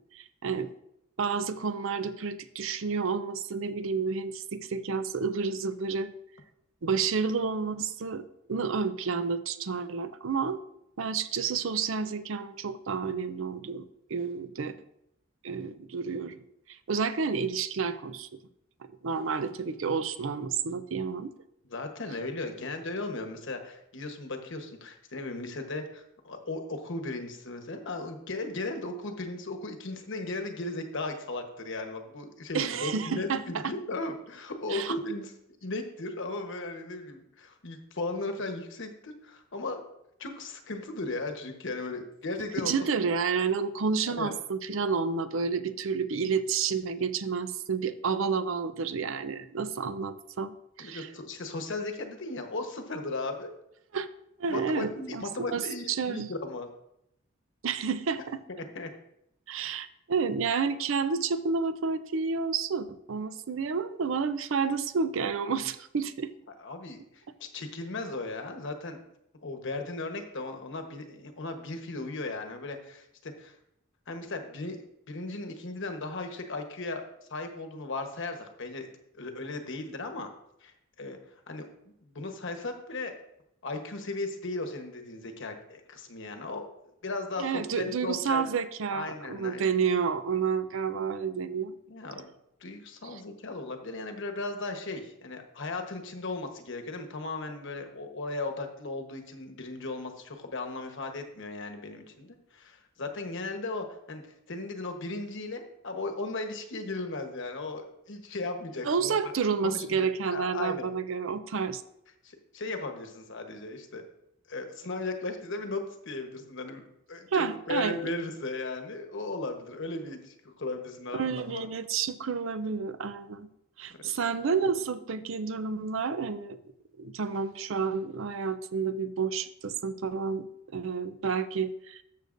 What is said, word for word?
Yani bazı konularda pratik düşünüyor olması, ne bileyim mühendislik zekası, ıvırı zıvırı, başarılı olmasını ön planda tutarlar. Ama ben açıkçası sosyal zekanın çok daha önemli olduğu yönünde e, duruyorum. Özellikle hani ilişkiler konusunda. Yani normalde tabii ki olsun olmasın da diyemem. Zaten öyle. Genelde öyle olmuyor. Mesela gidiyorsun bakıyorsun işte ne bileyim lisede o, okul birincisi mesela. Aa, Genel, genelde okul birincisi okul ikincisinden genelde gerizek daha salaktır yani. Bak bu şey net bir bilgi, tamam mı? O okul birincisi inektir ama böyle hani ne bileyim puanları falan yüksektir ama çok sıkıntıdır ya çocuk yani böyle gerçekten okul. Gıcıdır yani. Hani Evet. konuşamazsın filan onunla, böyle bir türlü bir iletişime geçemezsin. Bir aval avaldır yani. Nasıl anlatsam. İşte sosyal zeka dedin ya o sıfırdır abi. Ha, evet, Matematik, aslında matematik basit şöyle. iyidir ama. Evet, yani hani kendi çapında matematiği iyi olsun. Olmasın diyemem de bana bir faydası yok yani o matematiğin. Abi ç- çekilmez o ya. Zaten o verdiğin örnek de ona bir, ona bir fil uyuyor yani. Böyle işte hani mesela bir, birincinin ikinciden daha yüksek I Q'ya sahip olduğunu varsayarsak bence öyle, öyle de değildir ama e, hani bunu saysak bile I Q seviyesi değil o senin dediğin zeka kısmı yani. O biraz daha Evet, sosyal du- duygusal sosyal zeka aynen mı aynen. deniyor ona, galiba öyle deniyor. Ya duygusal zeka da olabilir. Yani biraz, biraz daha şey yani hayatın içinde olması gerekiyor değil mi? Tamamen böyle o- oraya odaklı olduğu için birinci olması çok bir anlam ifade etmiyor yani benim için de. Zaten genelde o hani senin dediğin o birinciyle abi o- onunla ilişkiye girilmez yani. O hiç şey yapmayacaksın. Uzak Normal durulması konuşmayacaksın. Ha, gerekenlerden aynen. bana göre o tarz. Şey, şey yapabilirsin sadece işte e, sınav yaklaştığında bir not isteyebilirsin. Hani e, Ha, çocuk ver- evet. verirse yani o olabilir. Öyle bir ilişki kurabilirsin Öyle bir aslında. iletişim kurulabilir, aynen. Sende nasıl peki durumlar? Hani tamam, şu an hayatında bir boşluktasın falan. Ee, belki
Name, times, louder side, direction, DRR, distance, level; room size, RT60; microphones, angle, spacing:
voice 1, 0.1-0.7 1.2-6.1 6.8-8.2 8.5-10.6 11.0-13.8 14.1-14.7 15.4-16.4 16.7-18.3 19.0-21.3 32.5-33.6 34.7-34.9 42.6-51.1 53.9-54.1 54.4-56.3 57.6-58.4 59.5-66.3 87.4-91.7 93.1-93.2 108.8-111.8 117.3-118.0 121.1-123.5 123.8-126.6 127.0-132.0, right 5 dB, 70° right, 12 dB, 0.5 m, -30 dB
voice 2, 21.6-35.3 35.6-39.8 40.2-42.7 44.1-44.3 50.8-53.5 54.5-56.7 58.5-58.9 66.6-69.0 69.4-73.5 74.1-77.0 77.3-78.9 79.1-80.3 80.6-81.2 81.5-81.7 82.0-83.1 83.6-88.4 88.9-89.7 91.9-92.3 92.6-110.9 112.2-114.0 114.5-116.8 117.1-121.7 124.0-124.3, left 2 dB, 65° left, 5 dB, 1.1 m, -36 dB
13.5 x 6.5 x 2.6 m, 0.79 s
head